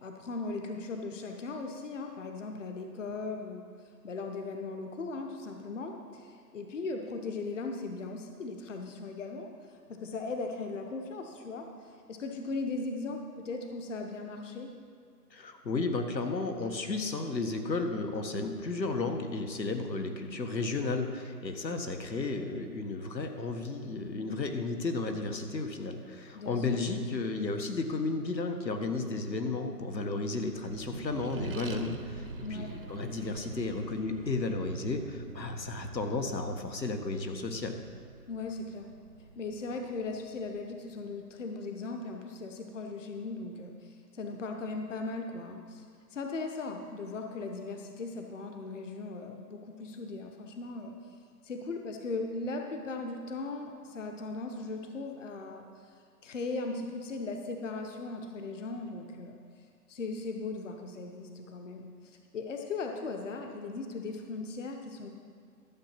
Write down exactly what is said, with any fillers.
apprendre les cultures de chacun aussi, hein, par exemple à l'école ou bah, lors d'événements locaux, hein, tout simplement. Et puis, euh, protéger les langues, c'est bien aussi, les traditions également, parce que ça aide à créer de la confiance, tu vois. Est-ce que tu connais des exemples, peut-être, où ça a bien marché? Oui, ben clairement, en Suisse, hein, les écoles euh, enseignent plusieurs langues et célèbrent les cultures régionales. Et ça, ça a créé euh, une vraie envie, euh, une vraie unité dans la diversité au final. En Bien sûr. Belgique, euh, il y a aussi des communes bilingues qui organisent des événements pour valoriser les traditions flamandes et wallonnes. Et puis, Ouais. quand la diversité est reconnue et valorisée, bah, ça a tendance à renforcer la cohésion sociale. Ouais, c'est clair. Mais c'est vrai que la Suisse et la Belgique, ce sont de très bons exemples, et en plus, c'est assez proche de chez nous, donc euh, ça nous parle quand même pas mal, quoi. C'est intéressant de voir que la diversité, ça peut rendre une région euh, beaucoup plus soudée, hein. Franchement, euh, c'est cool parce que la plupart du temps, ça a tendance, je trouve, à créer un petit peu, tu sais, de la séparation entre les gens, donc euh, c'est c'est beau de voir que ça existe quand même. Et est-ce que à tout hasard, il existe des frontières qui sont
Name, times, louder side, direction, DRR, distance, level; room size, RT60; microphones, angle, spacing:
voice 1, 0.0-3.7 4.0-14.7 26.3-26.8 32.4-32.7 38.3-38.9 39.4-45.8 46.1-51.2 51.4-55.9 56.2-59.4 59.9-65.1, left 3 dB, 45° left, 3 dB, 1.1 m, -38 dB
voice 2, 15.3-37.8, left 3 dB, 85° left, 5 dB, 1.6 m, -33 dB
Accelerating revving vroom, 30.5-41.4, right 3 dB, 35° right, 0.6 m, -45 dB
13.0 x 7.1 x 5.9 m, 2.3 s
figure-of-eight pair, 155°, 50 cm